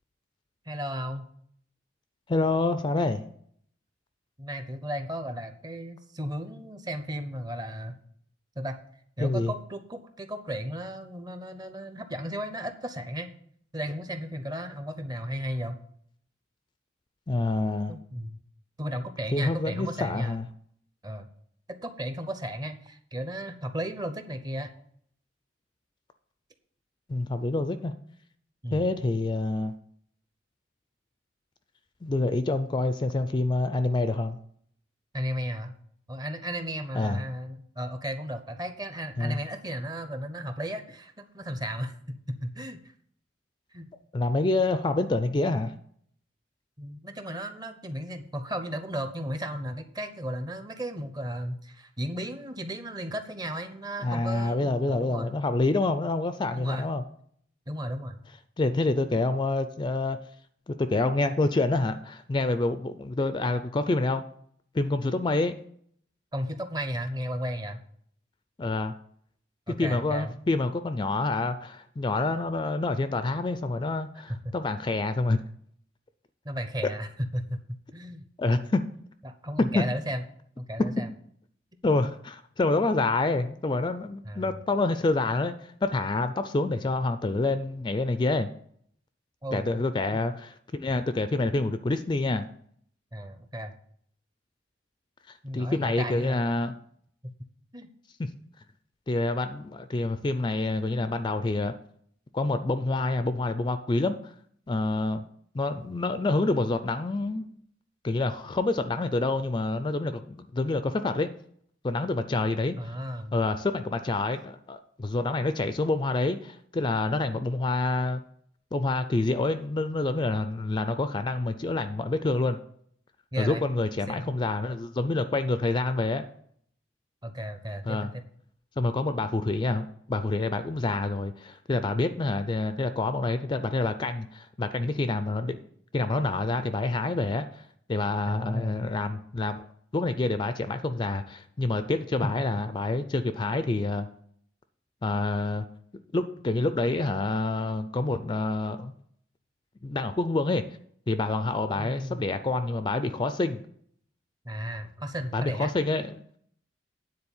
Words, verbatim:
Hello ông, Hello, sao đây? hôm nay tụi tôi đang có gọi là cái xu hướng xem phim mà gọi là sao ta, kiểu Phim có cốt gì? trúc cốt cái cốt truyện nó nó nó, nó, nó hấp dẫn xíu ấy, nó ít có sạn ấy. Tôi đang muốn xem cái phim cái đó, ông có phim nào hay hay không? À, Ừ. Tôi phải đọc cốt truyện phim nha, hấp cốt truyện dẫn không ít có sạn xạ nha. hả? Ờ. Ít cốt truyện không có sạn ấy, kiểu nó hợp lý, nó logic này kia. Ừ, hợp lý logic à. Ừ. Thế thì à, tôi gợi ý cho ông coi xem xem phim à, anime được không? Anime hả? Ờ, an- anime mà À, à, ờ, ok cũng được, tại thấy cái an- anime nó à, ít khi nào nó nó, nó hợp lý á, nó, nó xàm xàm. là mấy cái khoa học viễn tưởng này kia hả? Nói chung là nó nó trên biển thì còn không như nào cũng được, nhưng mà biết sao là cái cái, cái gọi là nó mấy cái một ờ, diễn biến chi tiết nó liên kết với nhau ấy, nó không À, có. bây giờ bây Ờ, giờ bây đúng rồi, giờ nó hợp lý đúng không? Nó không có sạn đúng như rồi, sao đúng không? đúng rồi, đúng rồi. Thế, thế thì tôi kể ông ờ, ờ, tôi, tôi kể ông nghe câu chuyện đó hả? Nghe về bộ, bộ tôi à có phim này không? Phim Công chúa tóc mây ấy. Công chúa tóc mây hả? Nghe quen quen vậy. Ờ, cái Ok, phim mà có ok. phim mà có con nhỏ hả? Nhỏ đó nó, nó, nó ở trên tòa tháp ấy, xong rồi nó tóc vàng khè xong rồi. Nó vàng khè. Đó, ông ông kể thử xem, ông kể thử xem. xong rồi, xong rồi tóc nó dài xong rồi nó, nó, nó À, tóc nó hơi sơ dài đấy, nó thả tóc xuống để cho hoàng tử lên nhảy lên này kia ấy. Kể ôi. tôi, tôi kể phim nha, tôi kể phim này là phim của, của Disney nha. À, ok. Thì cái Nói phim giọng này trai kiểu dữ như vậy. là thì bạn thì phim này kiểu như là ban đầu thì có một bông hoa nha, bông hoa này bông hoa quý lắm. Ờ, nó nó nó hứng được một giọt nắng, kiểu như là không biết giọt nắng này từ đâu nhưng mà nó giống như là có, giống như là có phép thuật đấy, giọt nắng từ mặt trời gì đấy. À, Ờ, sức mạnh của mặt trời ấy, ờ, một giọt nắng này nó chảy xuống bông hoa đấy, tức là nó thành một bông hoa, bông hoa kỳ diệu ấy, nó, nó giống như là là nó có khả năng mà chữa lành mọi vết thương luôn, và ghê giúp vậy. con người trẻ mãi Xem. không già, nó giống như là quay ngược thời gian về ấy. Ok, ok, tiếp Ờ, tiếp. xong rồi có một bà phù thủy nha, bà phù thủy này bà cũng già rồi, thế là bà biết hả, thế là, thế là có bọn đấy, thế là bà thế là bà canh, bà canh đến khi nào mà nó định- khi nào mà nó nở ra thì bà ấy hái về ấy, để bà ờ, À, làm làm thuốc này kia để bà ấy trẻ mãi không già. Nhưng mà tiếc cho bà ấy là bà ấy chưa kịp hái thì ờ, ờ, lúc kiểu như lúc đấy hả, có một ờ, đang ở quốc vương ấy, thì bà hoàng hậu bà ấy sắp đẻ con nhưng mà bà ấy bị khó sinh, à, có sinh bà ấy có bị khó đẻ. sinh ấy.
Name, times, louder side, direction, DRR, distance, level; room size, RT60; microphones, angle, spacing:
voice 1, 0.7-1.2 4.4-8.0 8.6-8.8 9.2-13.3 13.7-15.8 17.9-18.4 18.8-20.4 21.0-21.3 21.7-24.7 28.6-28.8 35.1-35.7 36.1-42.8 43.7-43.9 46.8-55.4 56.5-56.9 57.7-58.2 66.3-67.8 69.7-70.4 74.3-74.5 76.4-78.2 79.2-80.2 80.6-81.1 84.2-84.5 89.4-90.2 93.1-93.7 95.4-96.4 97.7-97.9 112.8-113.4 123.3-123.6 124.1-124.3 127.2-128.2 138.3-138.8 142.2-142.3 151.7-152.3 154.4-155.7, equal, 20° right, 8 dB, 0.7 m, -34 dB
voice 2, 2.3-3.3 9.2-9.5 17.3-17.9 19.3-20.5 27.1-27.9 28.7-29.7 32.0-34.4 37.0-37.2 39.2-39.4 44.1-45.7 54.0-57.0 58.6-60.2 60.7-64.2 64.7-65.5 68.6-69.0 69.8-75.4 78.4-78.8 79.6-79.8 81.8-88.5 89.5-92.4 95.3-96.7 98.2-98.3 99.1-101.7 102.3-104.3 104.7-105.2 105.5-107.5 108.0-111.3 111.8-112.7 113.3-118.2 118.7-122.6 123.4-126.3 127.8-128.1 128.8-135.5 135.9-139.7 139.9-144.1 145.0-145.7 146.1-148.9 149.8-150.6 151.1-153.6 155.3-156.1, left 2 dB, 25° left, 10 dB, 0.4 m, -27 dB
9.6 x 4.1 x 7.1 m, 0.64 s
head